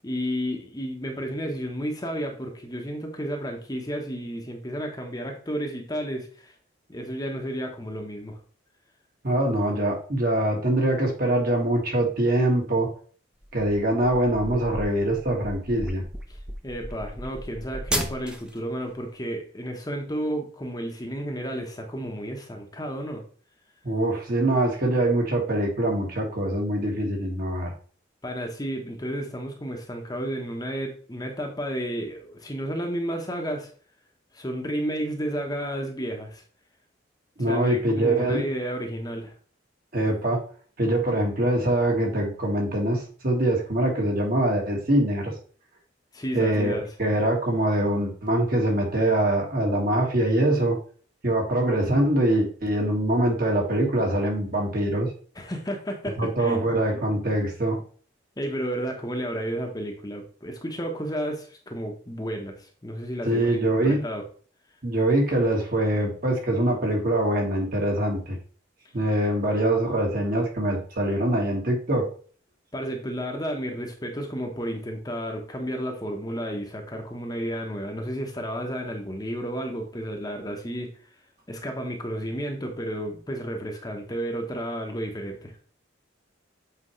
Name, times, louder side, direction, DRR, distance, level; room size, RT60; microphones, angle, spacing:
voice 1, 0.0-6.5 6.9-8.4 16.6-23.2 28.2-33.7 34.3-36.4 37.5-39.3 46.1-46.9 55.4-56.6 57.3-57.5 58.4-63.6 63.8-64.2 72.7-80.9 81.5-85.5, equal, 20° left, 2 dB, 1.0 m, -32 dB
voice 2, 9.2-12.9 13.5-16.0 23.8-27.7 37.4-38.4 39.9-40.4 40.8-45.3 46.3-50.8 51.2-55.1 56.2-57.8 63.2-64.0 64.8-68.4 68.9-72.1, right 1 dB, 50° right, 0 dB, 1.8 m, -23 dB
sound 1, 13.4-18.6, equal, 5° right, 0.7 m, -34 dB
7.8 x 4.6 x 3.1 m, 0.44 s
head